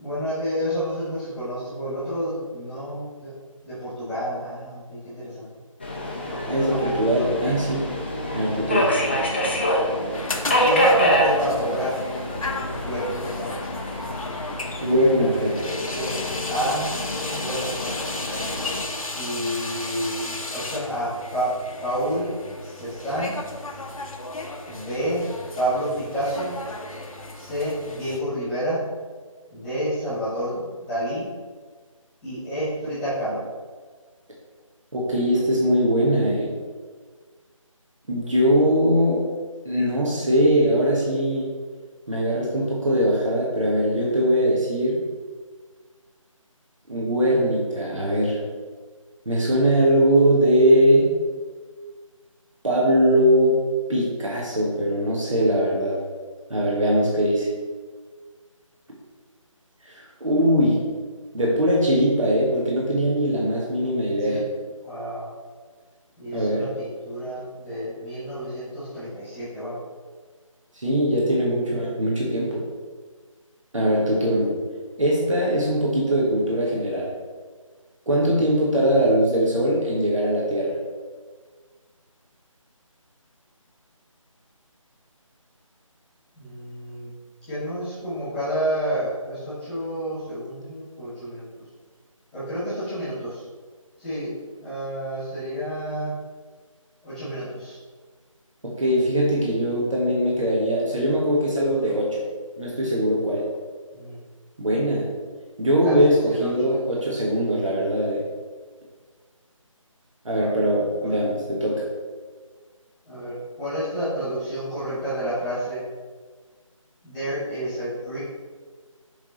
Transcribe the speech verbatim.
Bueno, de esos dos no se conozco. El otro, no, de, de Portugal. Ah, ok, qué interesante. Es de Portugal. Ah, sí. Próxima estación. Alcántara. Para comprar. Bueno, ah, y, o sea, pa, Paul Cézanne, B, Pablo Picasso, C, Diego Rivera, D, Salvador Dalí y E, Frida Kahlo. Ok, esta es muy buena, eh. Yo no sé, ahora sí me agarraste un poco de bajada, pero a ver, yo te voy a decir Guernica, a ver, me suena algo de Pablo Picasso, pero no sé la verdad. A ver, veamos qué dice. Uy, de pura chiripa, ¿eh? Porque no tenía ni la más mínima idea. Wow. Y es una pintura de mil novecientos treinta y siete, wow. Sí, ya tiene mucho, mucho tiempo. A ver, tu turno. Esta es un poquito de cultura general. ¿Cuánto tiempo tarda la luz del sol en llegar a la Tierra? Que no es como cada... es ocho segundos o ocho minutos. Pero creo que es ocho minutos. Sí, uh, sería ocho minutos. Ok, fíjate que yo también me quedaría... O sea, yo me acuerdo que es algo de ocho. No estoy seguro cuál. Mm. Buena. Yo voy escogiendo ocho segundos, la verdad. Eh. A ver, pero veamos, te toca. A ver, ¿cuál es la traducción correcta de la frase? There is a Greek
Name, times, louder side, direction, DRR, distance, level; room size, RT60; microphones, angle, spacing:
voice 1, 0.0-3.3 3.6-5.5 6.2-7.2 8.9-9.2 10.5-12.0 12.7-13.6 15.2-16.9 17.2-18.0 19.1-21.5 21.8-22.3 22.6-23.4 24.7-25.3 25.5-26.5 27.3-28.8 29.5-31.2 32.2-33.4 35.3-35.4 64.2-64.4 64.8-65.3 66.2-69.8 86.3-87.1 87.5-91.4 92.3-93.4 94.0-94.3 94.6-96.2 97.0-97.8 103.9-104.2 105.8-106.8 110.3-110.6 111.0-111.2 113.0-115.8 117.0-118.2, equal, 5° left, -15 dB, 1.4 m, -30 dB
Subway metro underground, 5.8-18.8, equal, 20° left, 0.5 m, -26 dB
voice 2, 6.5-7.9 8.3-9.0 14.8-15.6 34.9-36.5 38.1-39.3 39.6-41.5 42.1-45.0 46.9-48.4 49.2-51.1 52.6-53.6 53.9-56.0 56.5-57.5 59.8-60.8 61.3-64.4 66.3-66.7 70.7-72.6 73.7-74.6 75.0-77.1 78.1-80.8 98.6-102.2 102.6-103.5 104.6-105.1 105.6-108.2 110.2-111.9, equal, 65° right, -4 dB, 1.5 m, -21 dB
sound 1, 10.1-28.2, left 2 dB, 80° left, 0.9 m, -34 dB
7.0 x 3.4 x 3.9 m, 1.5 s
figure-of-eight pair, 165°, 17 cm